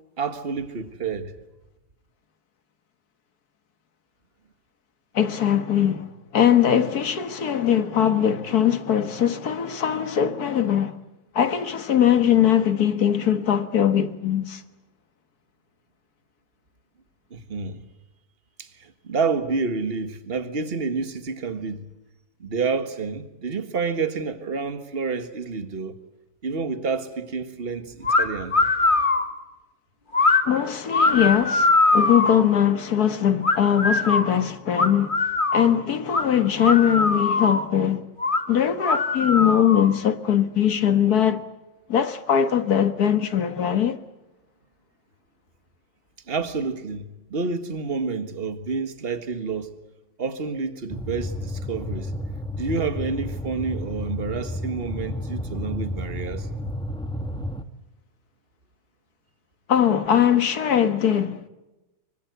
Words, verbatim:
artfully prepared. Exactly. And the efficiency of their public transport system sounds incredible. I can just imagine navigating through Tokyo with ease. That would be a relief. Navigating a new city can be daunting. Did you find getting around Florence easily though, even without speaking fluent Italian? Mostly, yes. Google Maps was the uh, was my best friend, and people were genuinely helpful. There were a few moments of confusion, but that's part of the adventure, right? Absolutely. Those little moments of being slightly lost often lead to the best discoveries. Do you have any funny or embarrassing moments due to language barriers? Oh, I'm sure I did.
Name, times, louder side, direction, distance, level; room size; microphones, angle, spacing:
voice 1, 0.2-1.3 17.3-17.8 18.6-21.9 22.4-26.0 26.4-28.6 46.3-49.7 50.2-52.1 52.6-56.5, right 4 dB, 40° right, 1.9 m, -29 dB
voice 2, 5.1-11.0 11.3-14.6 30.5-35.2 35.5-38.0 38.5-41.4 41.9-44.0 59.7-61.4, left 9 dB, 75° left, 2.0 m, -21 dB
sound 1, 28.1-28.2 28.5-29.3 30.1-30.4 30.9-32.4 33.4-34.3 34.8-35.7 36.1-36.2 36.6-37.7 38.2-38.4 38.8-39.9, left 3 dB, 30° left, 2.3 m, -21 dB
sound 2, 50.9-57.6, left 1 dB, 5° left, 1.2 m, -31 dB
25.5 x 24.5 x 8.1 m
omnidirectional pair, 1.7 m